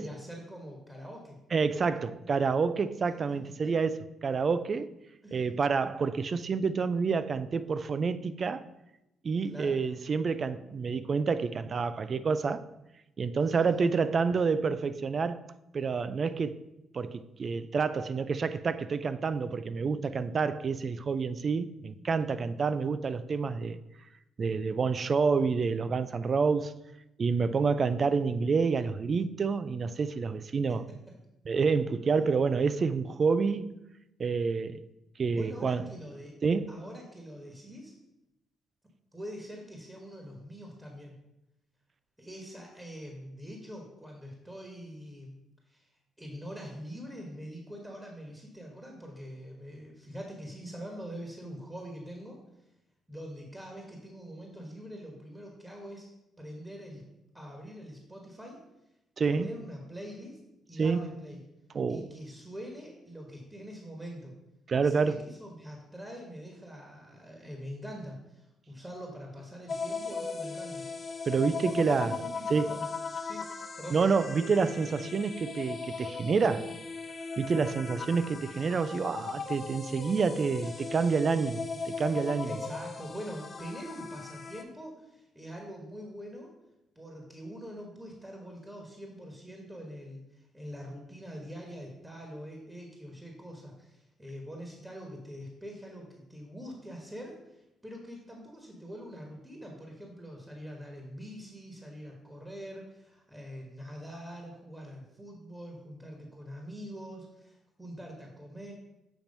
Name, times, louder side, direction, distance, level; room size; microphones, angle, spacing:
voice 1, 0.0-1.4 3.3-3.4 3.6-3.7 5.2-5.4 9.4-9.8 13.5-13.6 30.7-31.1 35.2-36.3 36.7-37.9 39.1-41.2 42.2-45.4 45.7-45.9 46.2-52.4 53.1-56.1 56.4-57.1 57.3-58.6 59.2-60.4 60.7-61.4 61.9-64.3 64.8-70.9 71.6-72.9 73.2-73.5 73.8-74.0 82.4-86.5 86.9-108.7, equal, 10° right, 1.2 m, -44 dB
voice 2, 1.5-4.9 5.3-8.7 9.2-12.7 13.2-15.4 15.7-16.6 16.9-23.8 24.4-26.8 27.2-30.9 31.5-33.7 34.2-34.8 35.2-35.8 36.4-36.7 59.2-59.5 60.8-61.0 61.7-62.1 64.7-65.2 71.3-72.2 72.5-72.8 73.9-76.7 77.4-82.5, right 5 dB, 45° right, 0.3 m, -28 dB
sound 1, 69.7-84.6, left 4 dB, 40° left, 0.6 m, -38 dB
7.0 x 3.0 x 5.2 m
cardioid pair, 90°, 0 cm